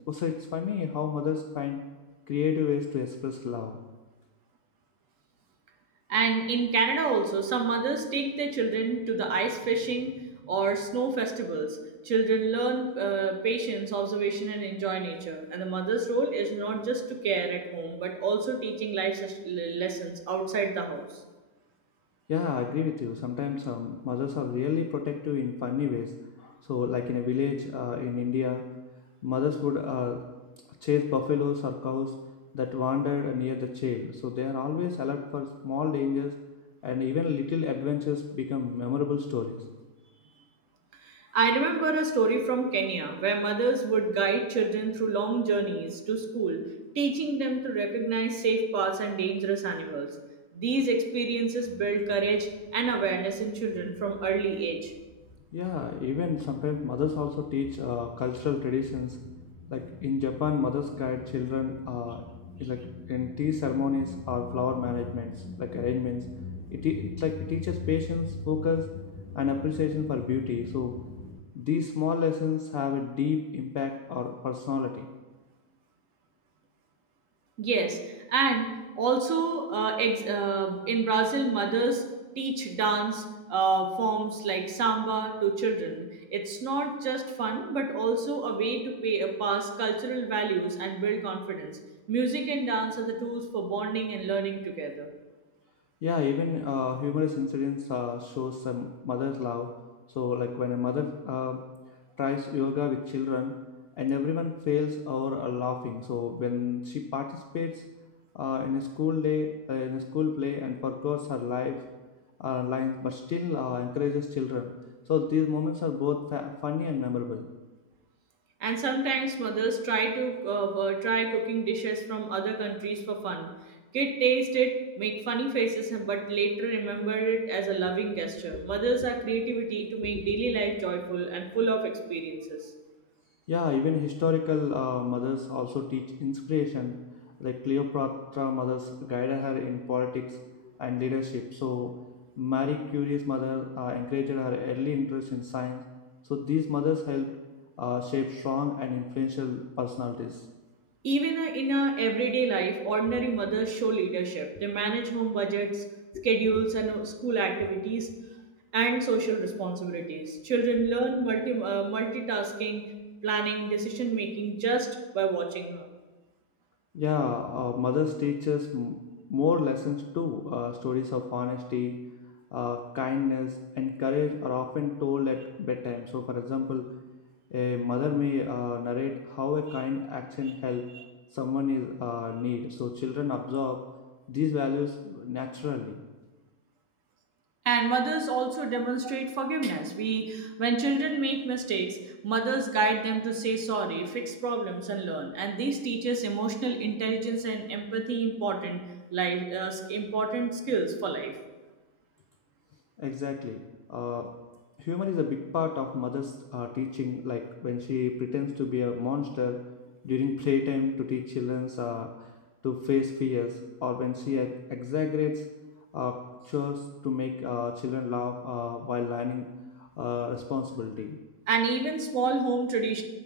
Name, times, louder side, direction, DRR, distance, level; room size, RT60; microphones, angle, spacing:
voice 1, 0.1-1.8 2.3-3.8 22.3-26.1 26.4-28.6 29.2-30.2 30.8-32.1 32.5-36.3 36.8-39.6 55.5-59.2 59.7-62.2 62.6-62.8 63.1-66.3 66.7-68.9 69.3-70.9 71.5-75.1 96.0-99.7 100.2-101.6 102.2-103.5 104.0-107.8 108.3-111.8 112.4-114.7 115.1-117.4 130.1-130.4 133.5-137.0 137.4-141.9 142.4-145.8 146.3-147.3 147.8-150.5 156.1-156.3 166.9-169.0 169.3-171.9 172.5-176.9 177.5-180.8 181.3-183.8 184.3-186.0 188.7-188.8 203.0-203.6 203.9-204.3 204.8-209.6 210.0-212.3 212.6-215.4 215.9-216.2 216.4-219.5 219.8-221.2, left 7 dB, 70° left, 5 dB, 0.6 m, -29 dB
voice 2, 6.1-10.1 10.4-11.8 12.0-21.1 41.0-46.6 47.0-50.1 50.5-54.9 77.6-78.7 79.0-82.0 82.4-91.7 92.1-95.1 118.6-123.5 123.9-132.7 151.0-155.8 156.2-158.1 158.7-162.8 163.2-164.9 165.1-165.9 180.4-180.5 180.9-181.0 187.6-192.0 192.2-198.8 199.1-201.3 221.5-223.0, right 4 dB, 65° right, 5 dB, 1.2 m, -28 dB
sound 1, 51.6-53.3 53.6-71.3, left 4 dB, 40° left, 1.5 m, -43 dB
7.8 x 7.2 x 4.4 m, 1.2 s
omnidirectional pair, 1.5 m